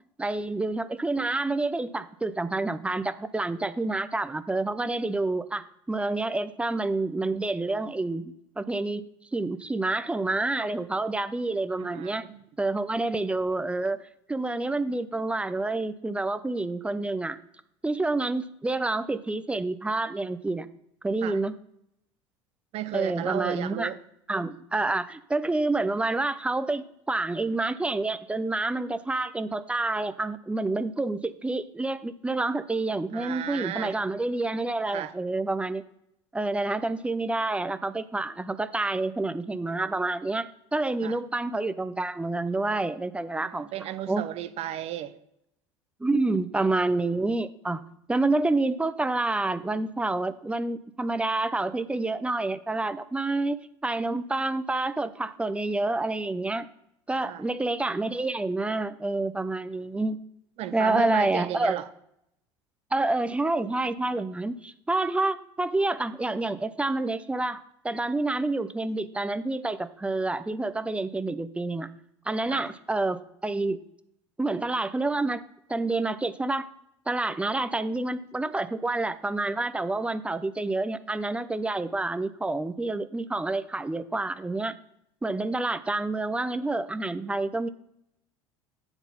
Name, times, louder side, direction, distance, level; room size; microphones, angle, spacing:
voice 1, 0.2-9.0 9.3-12.2 12.6-14.0 14.3-17.4 17.8-20.7 21.0-21.5 22.9-23.9 24.3-35.8 36.3-43.7 44.1-44.2 46.0-47.8 48.1-56.6 57.1-60.2 60.7-61.8 62.9-67.6 67.8-71.9 72.3-73.8 74.4-75.4 75.7-76.7 77.1-84.7 85.2-87.7, right 2 dB, 10° right, 0.6 m, -28 dB
voice 2, 11.8-12.4 21.2-21.4 22.7-24.0 33.1-34.0 34.9-35.1 41.0-41.2 43.4-45.2 57.3-57.4 60.6-61.9 72.5-72.7, right 12 dB, 40° right, 0.7 m, -34 dB
9.9 x 4.0 x 5.5 m
figure-of-eight pair, 70°, 15 cm